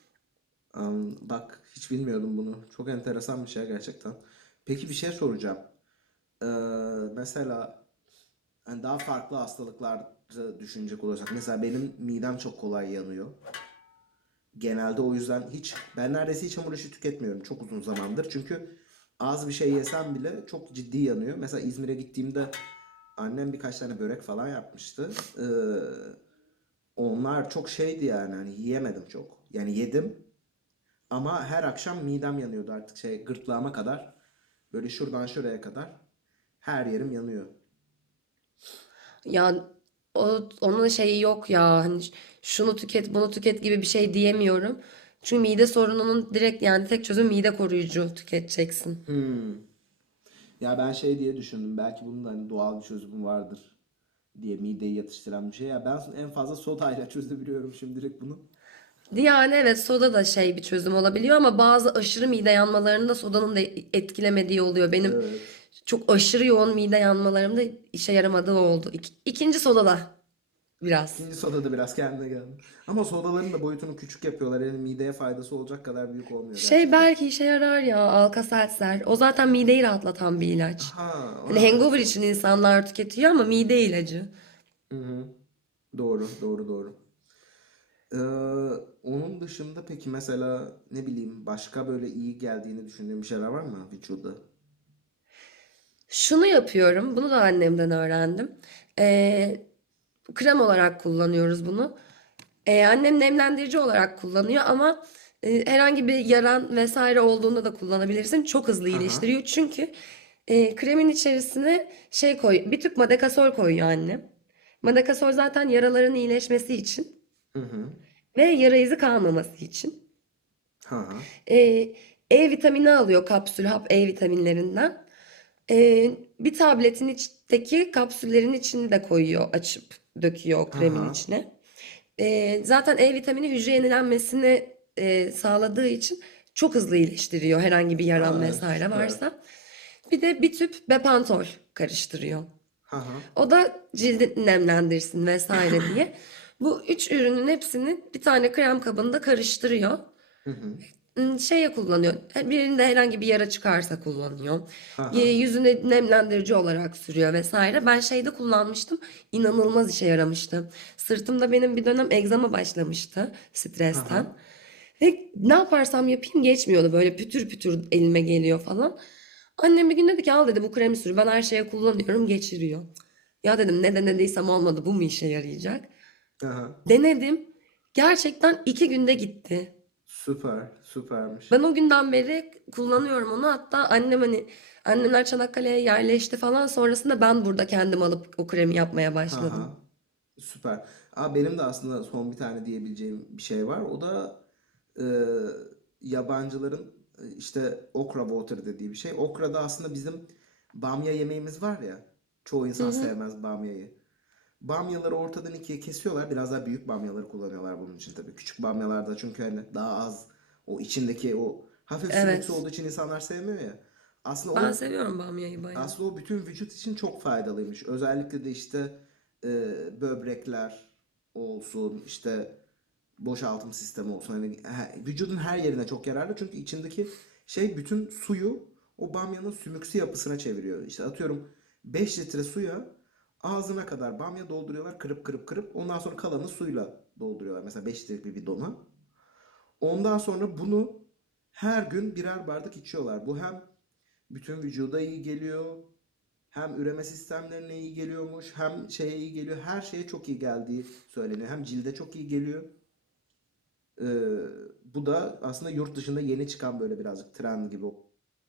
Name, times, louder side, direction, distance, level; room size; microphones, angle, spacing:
voice 1, 0.7-5.6 6.4-7.7 8.7-10.0 10.3-13.3 14.5-18.7 19.2-22.6 23.2-26.2 27.0-29.3 29.5-30.2 31.1-34.0 34.7-35.9 36.6-37.5 38.6-38.8 49.1-49.6 50.3-53.6 54.3-58.4 65.0-65.4 71.1-76.8 80.8-82.4 84.9-85.3 85.9-87.0 88.1-94.4 108.9-109.3 117.5-118.0 120.8-121.3 130.7-131.2 138.1-139.2 142.9-143.3 145.5-146.0 150.4-150.9 154.9-155.3 163.9-164.3 176.4-176.8 180.1-181.5 189.3-189.7 190.4-194.3 195.0-195.7 196.0-196.9 197.2-200.3 200.7-202.0 202.5-203.9 204.6-210.2 210.7-211.6 211.9-213.8 214.2-214.8 215.7-218.9 219.4-220.8 221.3-222.5 223.2-227.1 227.5-228.6 229.0-231.4 231.8-232.9 233.4-236.9 237.2-238.8 239.4-239.5 239.8-240.9 241.5-243.6 244.3-245.8 246.5-250.8 251.1-252.7 254.0-257.9, right 2 dB, 70° right, 1.5 m, -31 dB
sound 1, 8.9-9.3 11.2-11.8 13.4-14.1 15.7-16.1 17.9-18.2 19.7-20.4 22.3-23.5, left 5 dB, 75° left, 2.9 m, -44 dB
voice 2, 39.3-39.6 40.1-42.1 42.4-44.8 45.2-49.0 59.1-65.1 65.9-68.9 69.3-70.1 70.8-71.1 76.6-80.9 81.5-84.3 96.1-98.5 99.0-99.6 100.4-101.9 102.7-104.9 105.4-110.1 110.5-111.8 112.1-114.2 114.8-117.1 118.4-119.9 121.5-121.9 122.3-124.9 125.7-129.8 130.2-131.4 131.8-134.6 135.0-136.2 136.6-139.3 139.8-142.5 143.4-146.1 146.6-148.0 148.2-150.0 151.2-159.0 159.3-163.3 163.6-164.3 165.0-168.9 169.6-172.9 173.4-175.8 176.9-177.4 177.9-179.7 181.5-182.5 182.8-184.5 184.9-189.7 202.8-203.1 212.1-212.4 214.5-215.9, right 4 dB, 50° right, 0.7 m, -22 dB
26.0 x 16.0 x 3.1 m
head